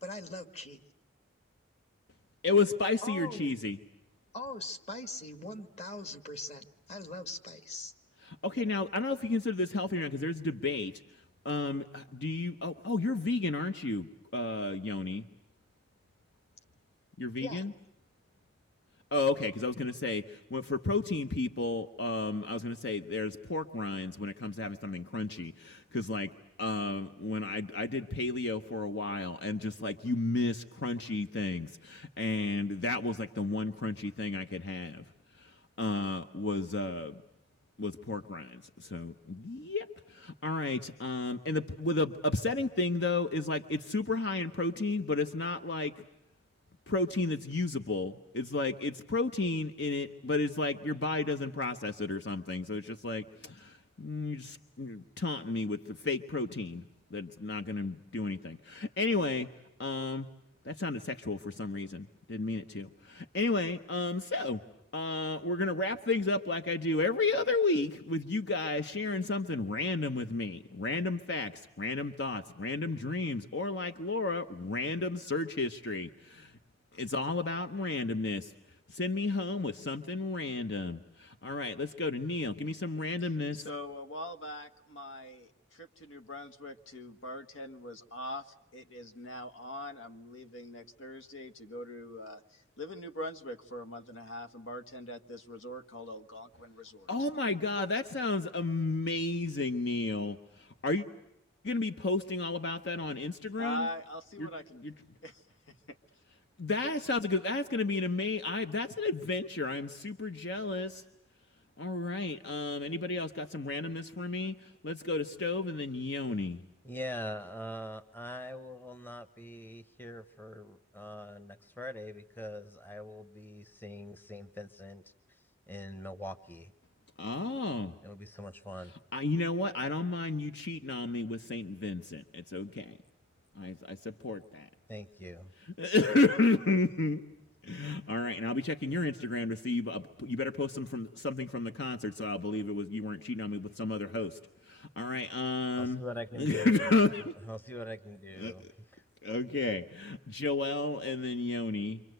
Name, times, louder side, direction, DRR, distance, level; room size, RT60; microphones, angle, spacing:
voice 1, 0.0-0.8 3.0-3.5 4.3-7.9 17.4-17.6, left 2 dB, 35° left, 8 dB, 1.7 m, -41 dB
voice 2, 2.4-3.8 8.2-15.2 17.2-17.7 19.1-26.3 26.6-35.0 35.4-37.2 37.8-45.9 46.9-56.8 57.1-59.5 59.8-60.3 60.6-64.6 64.9-76.5 76.9-78.5 78.9-83.6 97.1-101.0 101.6-103.9 104.4-104.5 104.8-104.9 106.6-111.0 111.8-116.6 127.2-127.9 129.1-132.9 133.5-134.7 135.8-137.2 137.6-144.4 144.7-146.0 146.4-147.3 148.4-148.5 149.2-152.0, left 3 dB, 60° left, 8 dB, 1.0 m, -32 dB
voice 3, 83.2-97.3 103.6-104.8 105.2-106.0, left 1 dB, 80° left, 9 dB, 1.7 m, -43 dB
voice 4, 116.8-126.7 128.0-128.9 134.9-135.5 144.2-144.3 145.8-147.0 147.5-149.0, left 1 dB, 10° left, 11 dB, 1.0 m, -43 dB
29.0 x 25.5 x 7.9 m, 0.83 s
head